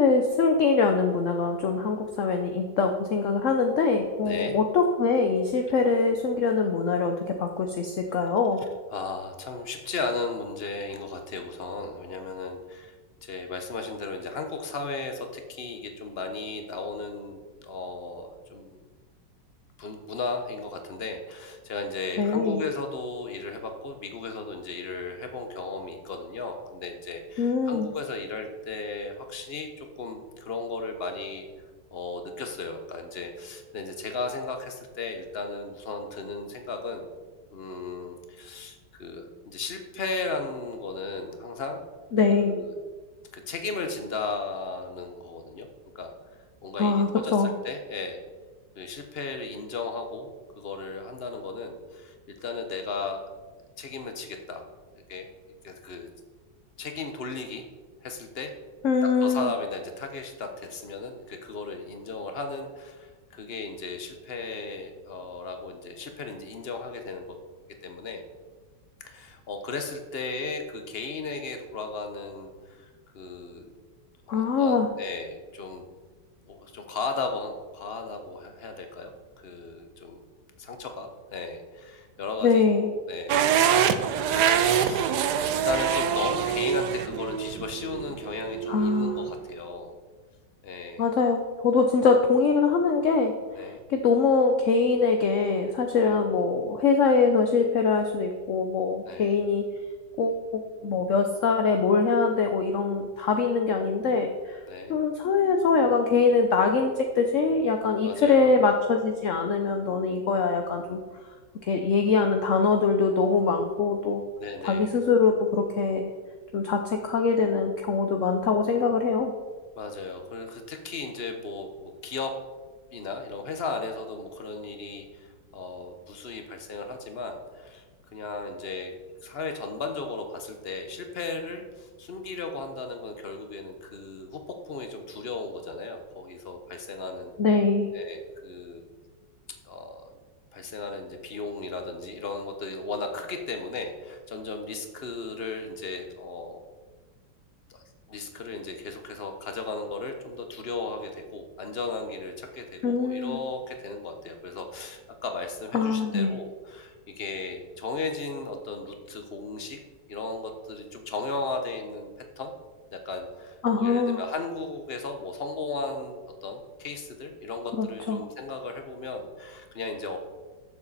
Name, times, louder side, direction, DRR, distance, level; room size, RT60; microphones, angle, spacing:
voice 1, 0.0-8.6 22.2-22.6 27.4-27.9 42.1-42.6 46.8-47.5 58.8-59.5 74.3-74.9 82.4-82.9 88.7-89.2 91.0-93.3 93.9-99.7 100.2-104.6 104.9-111.0 111.6-114.2 114.6-116.1 116.5-119.3 137.4-137.9 152.8-153.4 155.7-156.3 163.6-164.2 167.8-168.2, left 4 dB, 55° left, 4 dB, 0.9 m, -23 dB
voice 2, 4.2-4.6 8.9-13.0 13.2-18.8 19.8-31.5 31.9-37.1 37.5-41.8 42.3-42.7 43.3-45.7 45.9-46.1 46.6-48.2 48.7-50.3 50.5-52.1 52.4-53.2 53.8-54.7 55.1-55.3 55.6-56.1 56.8-57.6 58.0-58.5 59.0-67.4 67.8-68.2 69.0-73.7 74.3-75.8 76.5-80.2 80.6-83.4 83.8-89.9 90.6-91.0 93.5-93.8 95.9-96.2 99.1-99.4 104.7-105.0 108.0-108.6 114.4-115.0 119.8-121.7 122.0-122.4 122.9-127.8 128.1-128.9 129.2-134.4 134.7-137.3 137.9-138.9 139.6-140.1 140.5-146.6 147.7-159.8 160.1-162.1 162.4-162.5 162.9-170.2, left 3 dB, 40° left, 6 dB, 1.1 m, -35 dB
sound 1, 83.3-89.4, right 8 dB, 70° right, 1.1 m, -25 dB
12.5 x 7.3 x 4.2 m, 1.4 s
omnidirectional pair, 2.0 m